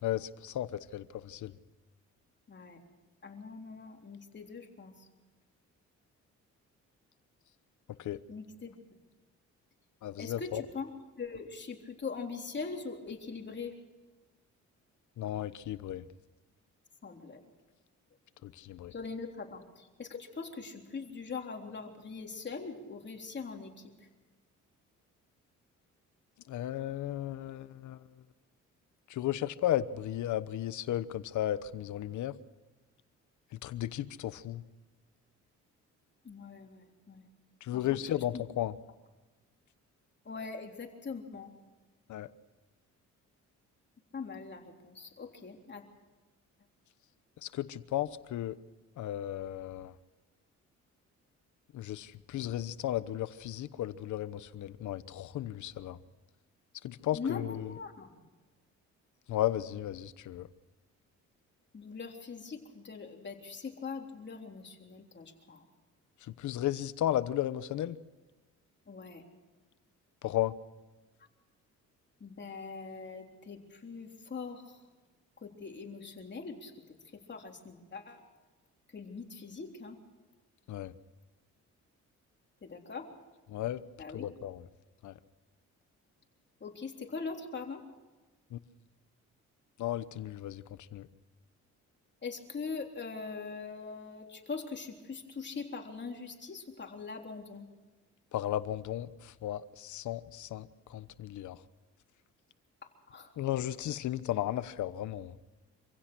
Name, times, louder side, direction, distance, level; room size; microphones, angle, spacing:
voice 1, 0.0-1.5 8.0-8.2 10.0-10.6 15.2-16.1 18.4-18.9 26.5-28.1 29.1-32.3 33.5-34.6 37.6-38.7 42.1-42.3 47.4-48.6 49.0-49.9 51.7-56.0 56.8-57.7 59.3-60.5 66.2-68.0 70.2-70.6 80.7-80.9 83.5-83.8 84.1-84.7 85.0-85.1 88.5-88.6 89.8-90.6 90.9-91.1 98.3-101.6 103.4-105.4, left 12 dB, 75° left, 1.1 m, -34 dB
voice 2, 2.5-2.8 3.2-5.1 8.3-8.8 10.2-10.9 11.2-13.7 17.0-17.5 18.9-23.9 36.2-37.3 37.7-37.8 38.1-38.4 40.3-41.5 44.1-45.8 57.1-58.3 61.7-65.6 68.9-69.2 72.2-74.8 75.4-78.2 78.9-80.0 82.6-83.1 84.0-84.3 86.6-87.8 92.2-97.7 103.1-103.3, left 4 dB, 35° left, 3.7 m, -42 dB
26.5 x 16.0 x 6.2 m
cardioid pair, 90°, 30 cm